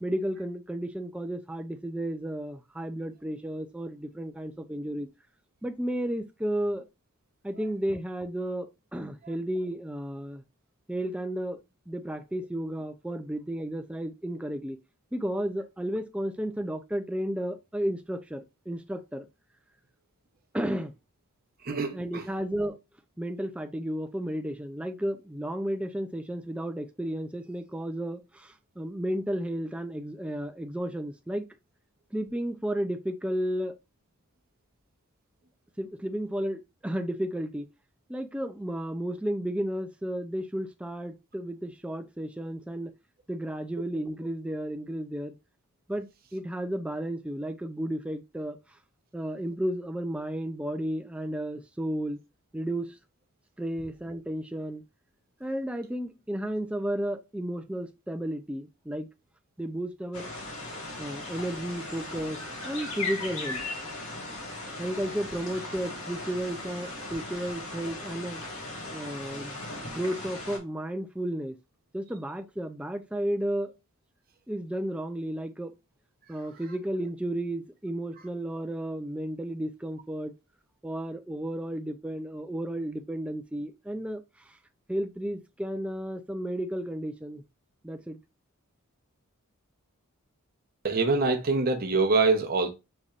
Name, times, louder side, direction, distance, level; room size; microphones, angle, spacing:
voice 1, 0.0-5.1 5.6-6.9 7.4-10.4 10.9-11.6 11.9-14.8 15.1-19.3 20.5-20.9 21.9-22.8 23.2-31.5 32.1-33.8 35.8-37.7 38.1-42.9 43.3-45.3 45.9-46.1 46.3-48.6 49.1-52.2 52.5-53.0 53.6-54.8 55.4-59.1 59.6-60.3 61.0-62.4 62.6-63.6 64.8-68.4 68.9-69.7 69.9-71.6 71.9-73.7 74.5-75.7 76.3-80.3 80.8-84.6 84.9-87.4 87.8-88.2, right 1 dB, 5° right, 0.3 m, -33 dB
voice 2, 21.6-22.2 90.8-92.7, right 3 dB, 40° right, 0.7 m, -24 dB
sound 1, 60.1-70.6, left 2 dB, 65° left, 1.5 m, -38 dB
5.3 x 3.3 x 2.4 m
head